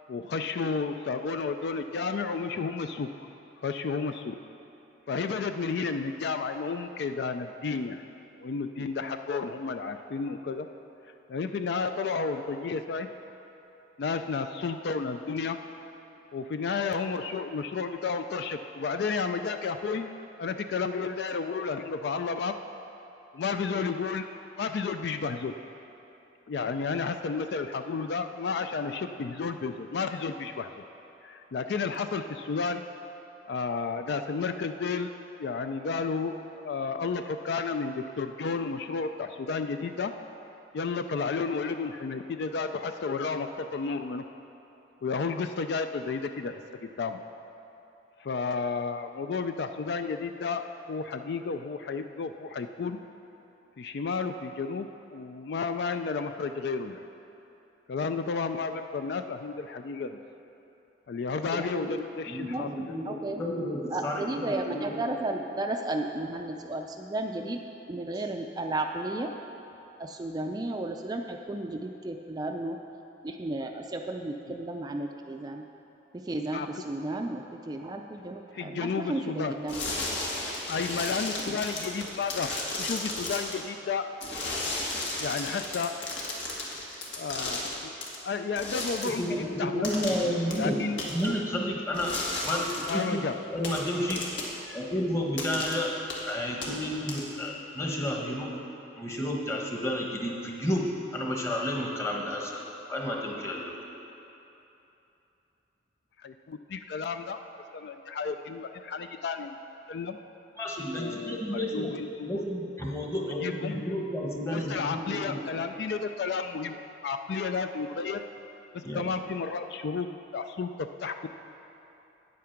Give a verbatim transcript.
وخشوا سابونا ودونا الجامع ومشوا هم السوق، خشوا هم السوق. فهي بدت من هنا من الجامعة إنهم كيدان الدين يعني، وإنه الدين ده حقهم هم اللي عارفينه وكذا. لكن في النهاية طلعوا بلطجية ساي ناس ناس سلطة وناس دنيا، وفي النهاية هم المشروع بتاعهم طرشق. وبعدين يا مجاك يا أخوي أنا في كلام يقول داير يقول لك رفع الله بعض، وما في زول يقول ما في زول بيشبه زول. يعني أنا حتى المثل اللي حقوله ده ما عشان أشبه زول بزول، ما في زول بيشبه زول. لكن اللي حصل في السودان آه ناس المركز ديل يعني قالوا آه الله فكانا من دكتور جون ومشروع بتاع السودان جديد ده، يلا طلع لهم ولدهم حمايتي ده ذاته حتى وراهم اختطى النور منه، وياهو القصه جايه زي ده كده هسه قدامه. فالموضوع بتاع السودان جديد ده هو حقيقه وهو حيبقى وهو حيكون في شمال وفي جنوب، وما ما عندنا مخرج غيره. الكلام ده طبعا ما بيقدر الناس عند الحقيقه بس. اليهود عادي وده الشيء الحاصل. اوكي دقيقه يا مجاك، ده اسال مهند سؤال. السودان جديد من غير العقليه السودانيه، ولا السودان حيكون جديد كيف؟ لانه نحن هسه كنا بنتكلم عن الكيزان، في كيزان في السودان وفي كيزان في الجنوب في جنوب السودان. اي ملان السودان الجديد ما ده شوف السودان الجديد ده يعني حتى آه يعني ده موضوع يفتح، لكن من تخليك انا ما ما ما تمشي الفيلم بتاعنا هيكون نشره جنوب مشروع بتاع السودان الجديد في الجنوب. انا بشرح لهم الكلام ده هسه، وين ما تمشي حيفوت دي الكلام ده. بس انا عندي حاجه بعدين حنيجي ثاني نتكلم ماشي. الموضوع بس العقليه كلام دي ده كلام مهم، عقليه لازم يتغير، بس كمان في مرات شروط بتاع السلطه بتحكم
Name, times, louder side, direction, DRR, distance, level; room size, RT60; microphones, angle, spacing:
voice 1, 0.1-3.1 3.6-4.3 5.1-8.0 8.4-10.7 11.3-13.1 14.0-15.6 16.3-20.1 20.4-22.5 23.3-24.3 24.6-25.6 26.5-30.7 31.2-32.8 33.5-35.1 35.4-40.1 40.7-44.2 45.0-47.2 48.2-53.0 53.8-57.0 57.9-60.2 61.1-62.9 74.5-74.6 76.5-76.8 78.5-79.5 80.4-82.5 82.8-84.1 84.6-85.9 87.2-87.9 88.2-89.9 90.2-91.0 91.3-91.4 92.9-93.3 94.6-94.8 106.2-107.4 107.7-109.6 109.9-110.2 110.9-111.4 111.7-112.3 113.4-113.8 114.5-116.8 117.0-118.2 118.7-120.1 120.3-121.3, left 5 dB, 60° left, 8 dB, 0.3 m, -32 dB
voice 2, 62.3-65.0 66.5-66.6 89.0-90.7 91.1-92.1 92.4-93.2 93.5-94.2 94.7-95.9 96.2-98.5 99.0-100.8 101.1-102.6 102.9-104.0 110.6-111.9 112.2-115.4 118.8-119.0, left 1 dB, 15° left, -1 dB, 1.1 m, -31 dB
voice 3, 63.1-63.4 63.9-67.6 67.9-69.3 70.0-72.8 73.2-75.6 76.3-80.1, right 2 dB, 20° right, 3 dB, 0.4 m, -33 dB
sound 1, 79.7-83.6 84.2-88.1 88.5-89.2 89.8-90.2 90.5-90.6 91.0-91.3 91.9-93.0 93.6-94.6 95.4-95.7 96.1-96.3 96.6-97.5, left 2 dB, 80° left, 1.7 m, -34 dB
9.3 x 8.5 x 5.8 m, 2.9 s
head